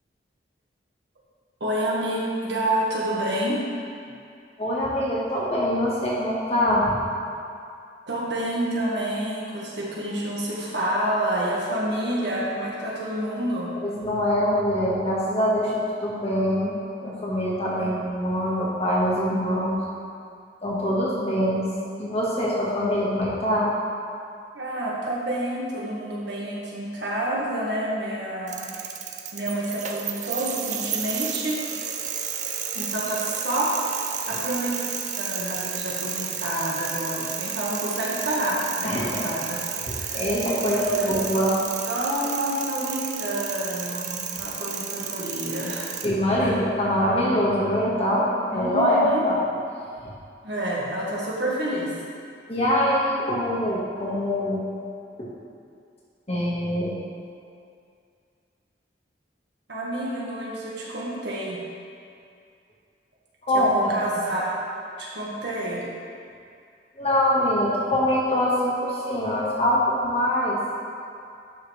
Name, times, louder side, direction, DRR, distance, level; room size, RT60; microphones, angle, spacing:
voice 1, 1.6-3.6 8.1-13.7 17.8-18.0 24.5-28.7 29.3-31.6 32.7-33.7 34.3-34.8 35.1-39.6 39.9-40.2 40.6-41.1 41.9-45.9 46.4-46.6 48.5-49.3 50.4-51.9 59.7-61.6 63.5-64.5 65.0-65.8, right 1 dB, 70° right, -5 dB, 1.7 m, -28 dB
voice 2, 4.6-7.0 13.8-16.7 17.0-19.8 20.6-23.7 38.8-39.3 40.1-41.6 46.0-49.4 52.5-54.6 56.3-56.9 63.5-63.9 67.0-70.6, equal, 35° left, -6 dB, 1.6 m, -24 dB
Bike back wheel coasting, 28.5-46.1, right 8 dB, 40° right, 0.5 m, -32 dB
11.5 x 5.6 x 3.3 m, 2.4 s
head